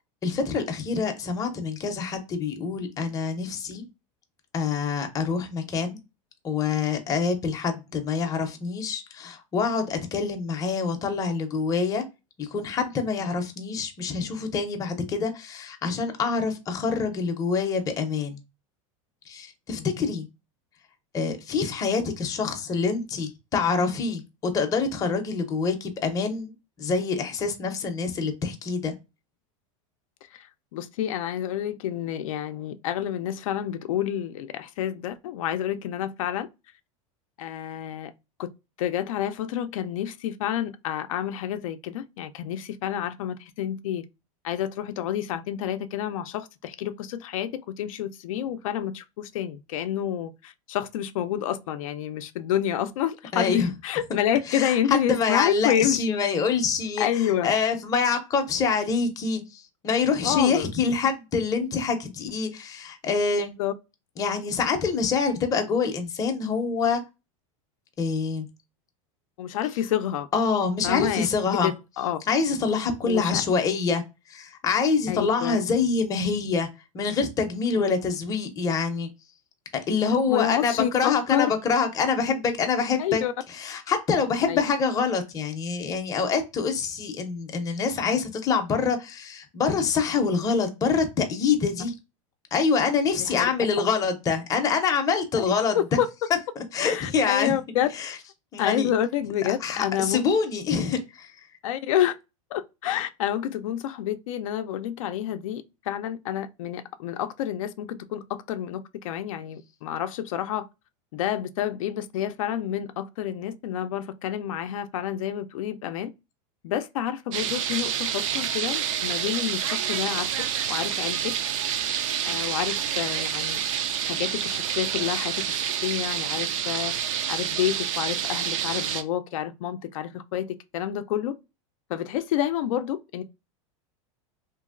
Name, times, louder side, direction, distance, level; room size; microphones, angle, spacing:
voice 1, 0.2-3.8 4.5-6.0 6.4-12.0 12.4-18.4 19.3-20.2 21.1-28.9 53.3-53.7 54.5-54.7 55.1-63.5 64.2-67.0 68.0-68.5 70.3-71.7 72.3-74.0 74.3-76.7 76.9-79.1 79.9-83.2 83.5-91.9 92.5-95.8 96.7-97.5 98.0-98.1 98.5-98.9 99.6-101.3, left 5 dB, 20° left, 0.5 m, -26 dB
voice 2, 30.3-36.5 37.4-38.1 38.4-38.5 38.8-44.1 44.4-56.1 57.0-57.5 60.2-60.7 63.6-63.7 69.4-70.3 70.8-71.3 71.6-72.2 73.0-73.4 75.1-75.6 77.8-77.9 80.3-81.5 83.0-83.3 84.5-84.6 93.2-93.5 95.4-96.1 96.8-97.9 98.6-100.3 101.6-102.1 102.5-110.7 111.1-116.1 116.6-121.3 122.3-123.7 124.1-126.9 127.3-131.4 131.9-133.2, left 10 dB, 80° left, 0.4 m, -29 dB
sound 1, 117.3-129.0, right 9 dB, 75° right, 0.5 m, -28 dB
2.9 x 2.6 x 2.4 m
supercardioid pair, 140°, 17 cm